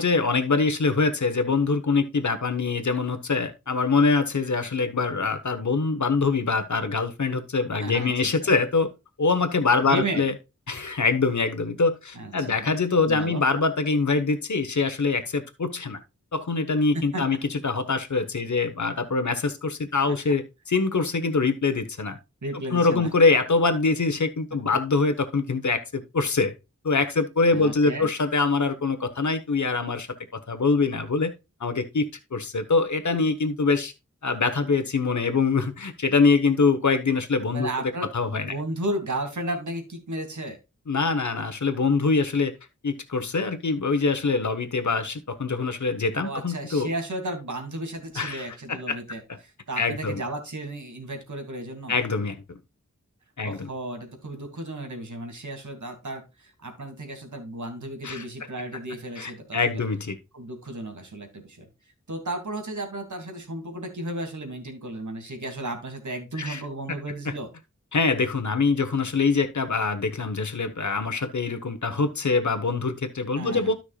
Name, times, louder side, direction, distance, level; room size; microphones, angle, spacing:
voice 1, 0.0-8.9 9.2-10.3 10.7-16.0 16.3-22.2 22.7-26.5 26.8-30.1 30.3-31.3 31.6-33.9 34.2-38.6 40.9-42.5 42.8-46.9 48.1-49.0 49.8-50.2 51.9-52.4 53.4-53.7 58.0-58.2 59.2-60.2 66.3-66.6 67.9-73.7, left 4 dB, 80° left, 1.2 m, -24 dB
voice 2, 7.8-8.5 9.9-10.2 12.1-12.7 13.0-13.4 16.9-17.2 22.4-23.1 27.5-28.1 37.5-40.6 46.2-51.9 53.4-59.8 60.3-61.7 62.1-67.5 73.3-73.7, right 1 dB, 85° right, 2.7 m, -34 dB
13.0 x 5.9 x 2.4 m
wide cardioid pair, 65°, 29 cm